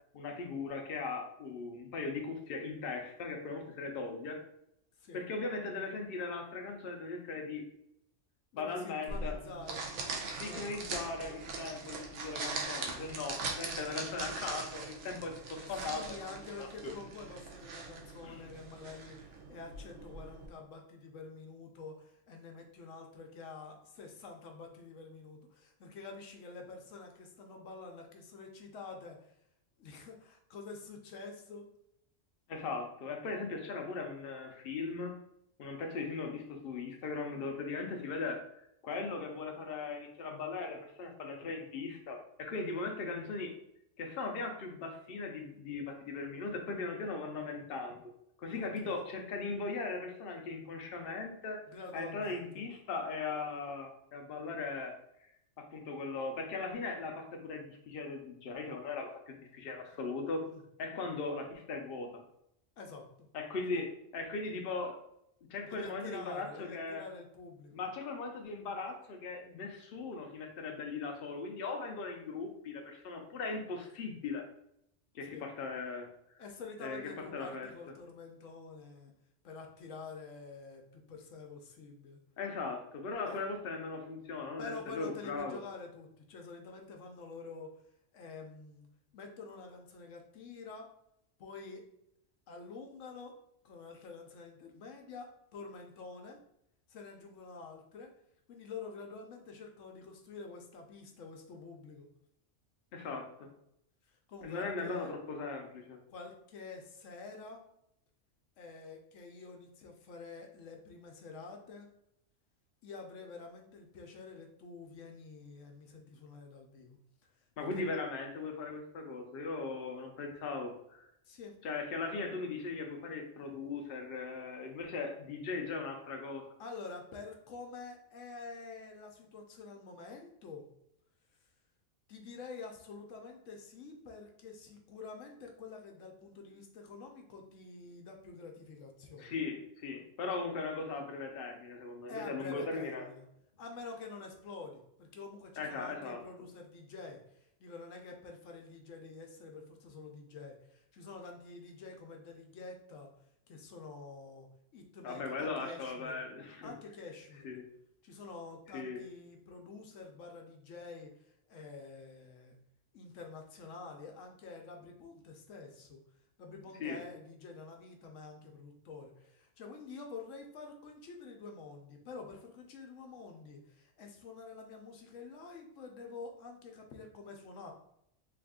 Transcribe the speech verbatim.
una figura che ha un paio di cuffie in testa, che poi non se le toglie, sì. Perché ovviamente deve sentire l'altra canzone, deve cercare di banalmente sincronizzare il tempo di due canzoni, se no mette la canzone a caso, il tempo è tutto sfasato. Sì, anche perché tu non puoi passare una canzone che magari è a centoquaranta battiti per minuto e ne metti un'altra che ha sessanta battiti per minuto, perché capisci che le persone che stanno ballando, che sono eccitate, cosa è successo? Esatto, e poi ad esempio c'era pure un film, un pezzo di film che ho visto su Instagram dove praticamente si vede quello che vuole fare iniziare a ballare, le persone fanno entrare in pista e quindi tipo mette canzoni che sono prima più bassine di, di battiti per minuto e poi piano piano vanno aumentando. Così, capito, cerca di invogliare le persone anche inconsciamente a entrare in pista e a, e a ballare appunto quello, perché alla fine la parte pure difficile del D J, secondo me è la cosa più difficile in assoluto, è quando la pista è vuota. Esatto. E quindi, e quindi tipo c'è quel momento di imbarazzo che... Ma c'è quel momento di imbarazzo che nessuno si metterebbe lì da solo, quindi o vengono in gruppi le persone, oppure è impossibile che sì. si parte... È solitamente eh, che parte la festa col tormentone per attirare più persone possibile. Esatto, però quelle volte nemmeno funziona. Però poi non te li puoi giocare tutti, cioè solitamente fanno loro, ehm, mettono una canzone che attira, poi allungano con un'altra canzone intermedia, tormentone, se ne aggiungono altre, quindi loro gradualmente cercano di costruire questa pista, questo pubblico. Esatto. Comunque, non è nemmeno troppo semplice. Qualche sera eh, che io inizio a fare le prime serate, io avrei veramente il piacere che tu vieni e mi senti suonare dal vivo. Ma quindi veramente vuoi fare questa cosa? Io non pensavo. Sì. Cioè, perché alla fine tu mi dicevi che puoi fare il producer, invece D J già è un'altra cosa. Allora, per come è la situazione al momento, ti direi assolutamente sì, perché sicuramente è quella che dal punto di vista economico ti dà più gratificazione. Sì, sì, però comunque è una cosa a breve termine, secondo me. A lungo termine. A meno che non esplodi, perché comunque ci eh, sono anche i producer D J. Dico, non è che per fare il D J devi essere per forza solo D J. Ci sono tanti D J come David Guetta che sono hitmaker. Vabbè, quello lascialo bene. Anche Cashmere. Sì. Ci sono tanti sì. producer barra D J eh, internazionali, anche Gabry Ponte stesso. Gabry Ponte sì. è D J da una vita, ma è anche produttore. Cioè, quindi io vorrei far coincidere i due mondi, però per far coincidere i due mondi e suonare la mia musica in live devo anche capire come suonare.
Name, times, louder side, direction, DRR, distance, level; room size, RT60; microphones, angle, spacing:
voice 1, 0.1-4.4 5.1-7.6 8.5-9.4 10.4-16.2 16.6-16.9 18.2-18.4 32.5-35.2 35.6-38.5 38.8-43.5 44.0-48.1 48.4-51.6 51.9-54.9 55.6-60.4 60.8-62.2 63.3-65.0 65.5-67.0 67.7-74.5 75.1-76.1 76.8-77.7 82.4-85.6 102.9-103.5 104.4-106.0 117.6-121.1 121.6-126.4 139.2-143.0 145.6-146.2 155.0-156.7 157.4-157.7 158.7-159.0 166.8-167.0, left 4 dB, 55° left, 3 dB, 0.7 m, -39 dB
voice 2, 8.5-10.7 15.8-29.3 29.8-31.7 48.5-49.0 51.7-52.6 60.4-60.6 62.8-63.3 63.7-63.8 65.7-67.8 75.2-75.5 76.4-79.1 79.4-82.2 83.2-83.4 84.6-87.7 88.1-88.9 89.1-90.9 91.4-91.8 92.5-93.3 93.6-96.4 96.9-98.1 98.5-102.1 104.1-105.1 106.1-107.6 108.6-111.9 112.8-117.0 117.6-117.9 121.3-121.5 126.6-130.6 132.1-139.3 142.1-143.3 143.6-153.1 153.5-154.5 154.7-156.2 156.6-157.6 158.0-162.6 162.9-166.0 166.4-177.7, left 4 dB, 85° left, 2 dB, 1.0 m, -48 dB
sound 1, 9.1-20.5, right 3 dB, 75° right, 1.0 m, -41 dB
3.4 x 2.4 x 3.5 m, 0.76 s
omnidirectional pair, 1.3 m